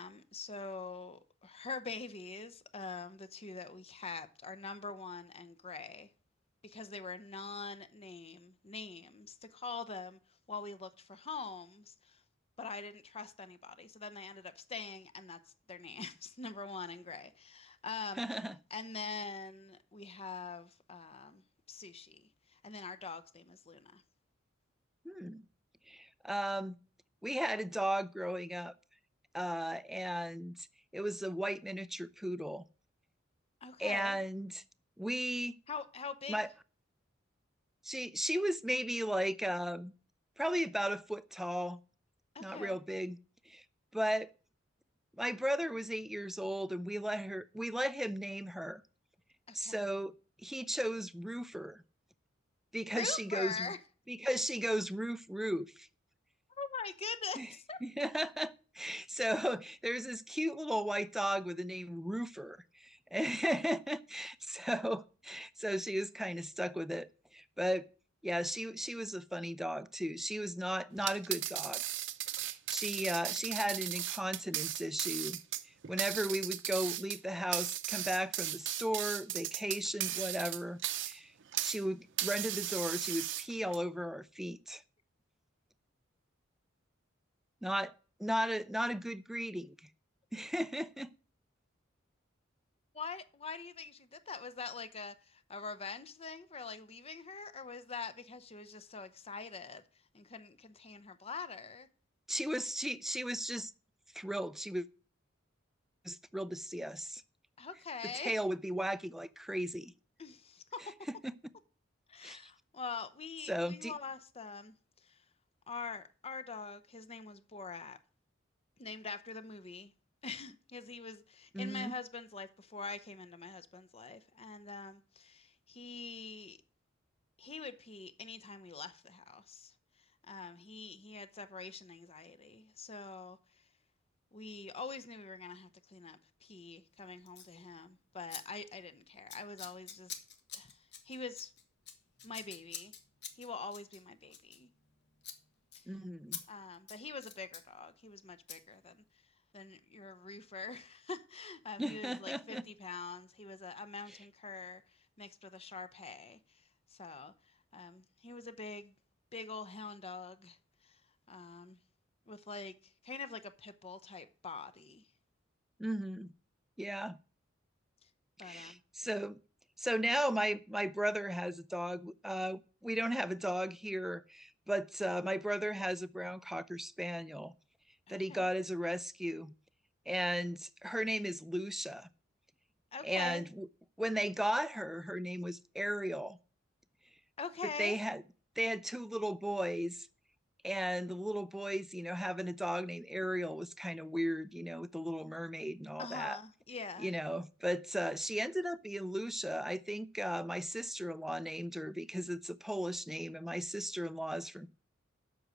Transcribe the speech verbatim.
Um, so her babies, um, the two that we kept, are Number One and Gray, because they were non-name names to call them while we looked for homes, but I didn't trust anybody. So then they ended up staying, and that's their names, Number One and Gray. Um, and then we have um, Sushi, and then our dog's name is Luna. Hmm. Um, we had a dog growing up, uh, and it was a white miniature poodle. Okay. And we how how big? My, she she was maybe like um, probably about a foot tall, okay. Not real big, but my brother was eight years old, and we let her we let him name her. Okay. So he chose Roofer because Roofer? she goes because she goes roof roof. Oh my goodness! Yeah. So there's this cute little white dog with the name Roofer. so so she was kind of stuck with it, but yeah, she she was a funny dog too. She was not not a good dog. She uh she had an incontinence issue. Whenever we would go leave the house, come back from the store, vacation, whatever, she would run to the door. She would pee all over our feet. Not not a not a good greeting. Why why do you think she did that? Was that like a, a revenge thing for like leaving her? Or was that because she was just so excited and couldn't contain her bladder? She was she she was just thrilled. She was, was thrilled to see us. Okay. The tail would be wagging like crazy. Well, we, so, we do, lost um our our dog. His name was Borat, named after the movie. Because he was in mm-hmm. my husband's life before I came into my husband's life, and um, he he would pee anytime we left the house. Um, he he had separation anxiety, so we always knew we were gonna have to clean up pee coming home to him. But I, I didn't care. I was always just he was my baby. He will always be my baby. Mm-hmm. Um, but he was a bigger dog. He was much bigger than. than your Roofer. um, he was like fifty pounds. He was a, a mountain cur mixed with a Shar-Pei. So um, he was a big, big old hound dog um, with like kind of like a pit bull type body. Mm-hmm. Yeah. But, um, so so now my, my brother has a dog. Uh, we don't have a dog here, but uh, my brother has a brown Cocker Spaniel that he got as a rescue, and her name is Lucia. Okay. And w- when they got her, her name was Ariel. Okay. But they had they had two little boys, and the little boys, you know, having a dog named Ariel was kind of weird, you know, with the Little Mermaid and all uh-huh. that. Yeah. You know, but uh, she ended up being Lucia. I think uh, my sister-in-law named her because it's a Polish name, and my sister-in-law is from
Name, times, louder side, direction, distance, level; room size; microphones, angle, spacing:
voice 1, 0.0-6.1 6.6-10.2 10.5-12.2 12.6-15.4 15.7-18.2 18.7-21.4 21.7-24.0 33.6-34.2 35.7-36.4 42.3-42.8 49.5-49.8 52.9-53.8 56.6-57.8 92.9-99.8 100.1-101.9 107.6-108.3 110.2-110.9 112.1-114.7 115.0-115.2 115.7-118.0 118.8-119.9 120.2-126.6 127.4-129.7 130.3-133.4 134.3-140.2 140.5-141.5 142.2-142.9 143.4-144.7 145.7-145.9 146.5-149.0 149.5-154.8 155.2-156.4 156.9-157.3 157.7-158.9 159.3-160.6 160.8-161.0 161.3-161.8 162.3-162.7 163.0-165.0 168.4-168.8 178.1-178.5 182.9-183.5 187.4-188.0 196.0-197.1, left 4 dB, 30° left, 0.7 m, -44 dB
voice 2, 18.2-18.5 25.0-25.4 25.9-26.8 27.2-28.7 29.3-30.5 30.9-32.6 33.8-34.6 35.0-35.6 36.3-36.5 37.8-39.9 40.4-41.8 42.4-43.2 43.5-43.6 43.9-44.3 45.2-48.8 49.5-50.1 50.4-51.8 52.7-53.7 54.1-55.9 57.4-57.5 57.8-67.9 68.2-71.9 72.4-75.4 75.9-81.3 81.6-84.8 87.6-87.9 88.2-89.7 90.3-91.1 102.3-103.7 104.1-104.9 106.0-107.2 108.1-109.9 111.2-111.3 112.2-112.5 113.5-113.9 121.5-121.9 145.9-146.4 151.8-152.6 165.8-166.3 166.8-167.2 168.4-169.4 169.8-177.5 178.1-179.5 180.1-182.1 183.0-183.7 184.0-186.4 187.8-188.2 188.6-190.1 190.6-196.4 197.0-204.7, equal, ahead, 0.4 m, -36 dB
sound 1, 71.0-81.8 82.2-83.8, right 13 dB, 65° right, 0.7 m, -37 dB
Scissors, 137.3-137.5 138.3-138.4 138.7-138.9 139.3-144.9 145.2-145.4 145.7-145.8 146.3-146.4 146.7-147.7 148.5-148.6, left 7 dB, 60° left, 1.5 m, -47 dB
7.9 x 6.3 x 7.9 m
head